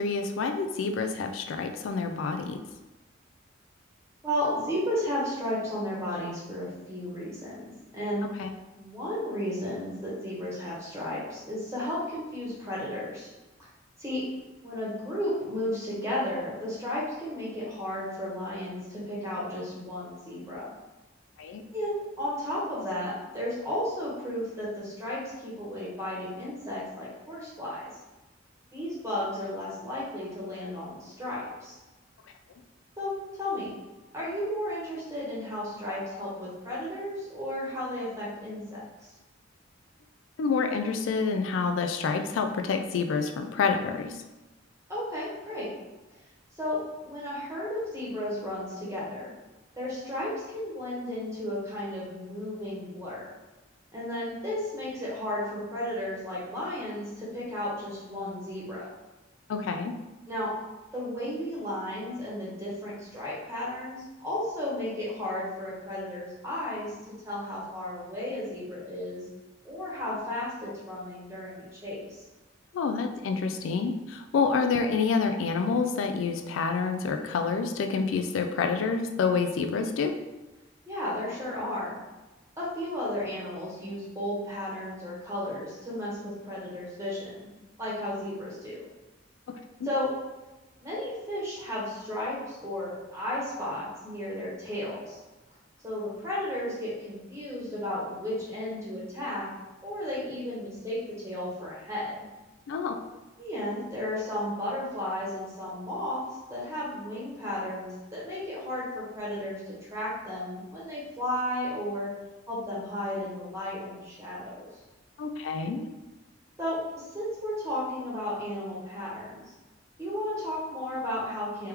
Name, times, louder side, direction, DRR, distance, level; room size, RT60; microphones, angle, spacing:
voice 1, 0.0-2.6 8.4-8.5 21.4-21.6 40.4-44.2 59.5-59.9 72.7-80.1 102.7-103.0 115.2-115.9, left 5 dB, 80° left, 6 dB, 0.3 m, -28 dB
voice 2, 4.2-8.3 8.8-13.3 14.0-14.3 14.6-20.7 21.7-27.9 28.7-31.7 33.0-33.1 33.4-33.7 34.1-38.8 44.9-45.7 46.6-49.3 49.8-53.3 53.9-58.8 60.3-60.5 60.9-67.0 67.2-69.2 69.6-72.2 80.9-82.0 82.6-87.5 87.8-88.8 89.8-90.1 90.8-95.2 95.8-99.5 99.8-102.1 103.4-106.2 106.5-109.6 109.9-112.1 112.5-114.6 116.6-119.4 120.0-121.7, left 1 dB, 15° right, -7 dB, 1.0 m, -34 dB
3.4 x 3.0 x 3.3 m, 1.1 s
head